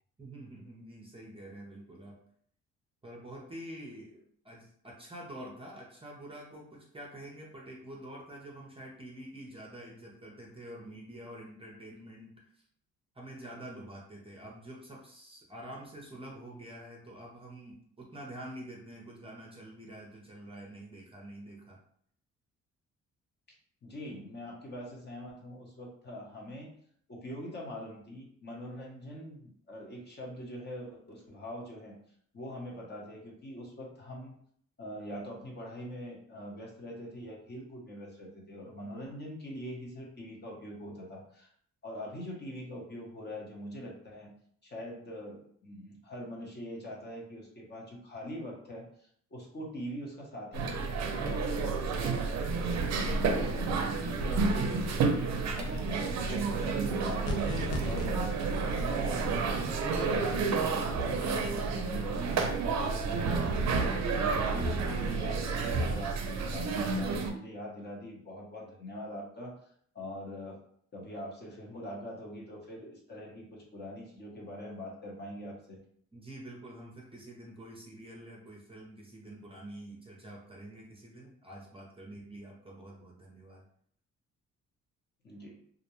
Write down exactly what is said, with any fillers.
जी, सही कह रहे हैं बिल्कुल आप। पर बहुत ही अच- अच्छा दौर था। अच्छा बुरा को कुछ क्या कहेंगे, बट एक वो दौर था जब हम शायद टीवी की ज्यादा इज्जत करते थे और मीडिया और एंटरटेनमेंट हमें ज्यादा लुभाते थे। अब जब सब स- आराम से सुलभ हो गया है तो अब हम उतना ध्यान नहीं देते हैं। कुछ गाना चल भी रहा है तो चल रहा है, नहीं देखा नहीं देखा। जी, मैं आपकी बात से सहमत हूँ। उस वक्त हमें उपयोगिता मालूम थी। मनोरंजन अ, एक शब्द जो है, उसके भाव जो है वो हमें पता थे, क्योंकि उस वक्त हम अ, या तो अपनी पढ़ाई में अ, व्यस्त रहते थे या खेल कूद में व्यस्त रहते थे, और मनोरंजन के लिए ही सिर्फ टीवी का उपयोग होता था। और अभी जो टीवी का उपयोग हो रहा है, जो मुझे लगता है शायद अ, हर मनुष्य ये चाहता है कि उसके पास जो खाली वक्त है उसको टीवी उसका साथी बने, और ऐसा ही आपने मुझे याद दिला दी। बहुत बहुत धन्यवाद आपका। और अ, कभी आपसे फिर मुलाकात होगी तो फिर इस तरह की कुछ पुरानी चीजों के बारे में बात कर पाएंगे आपसे। जी बिल्कुल, हम फिर किसी दिन कोई सीरियल या कोई फिल्म किसी दिन पुरानी चर्चा करेंगे किसी दिन। आज बात करने के लिए आपका बहुत बहुत धन्यवाद। जी।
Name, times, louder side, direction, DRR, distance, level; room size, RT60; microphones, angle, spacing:
voice 1, 0.2-2.2 3.0-12.6 13.1-21.8 76.1-83.6, right 1 dB, 20° right, -2 dB, 0.6 m, -47 dB
voice 2, 23.8-26.8 27.1-32.0 32.3-34.3 34.8-41.5 41.8-44.3 44.6-51.9 52.2-53.6 54.0-57.4 57.8-60.2 60.6-63.2 63.6-70.6 70.9-75.8 85.2-85.6, equal, 35° left, -2 dB, 0.8 m, -43 dB
sound 1, 50.5-67.3, right 4 dB, 60° right, 0.5 m, -30 dB
sound 2, 57.2-58.1, left 2 dB, 70° left, 0.7 m, -34 dB
2.4 x 2.1 x 2.9 m, 0.63 s
cardioid pair, 90°, 30 cm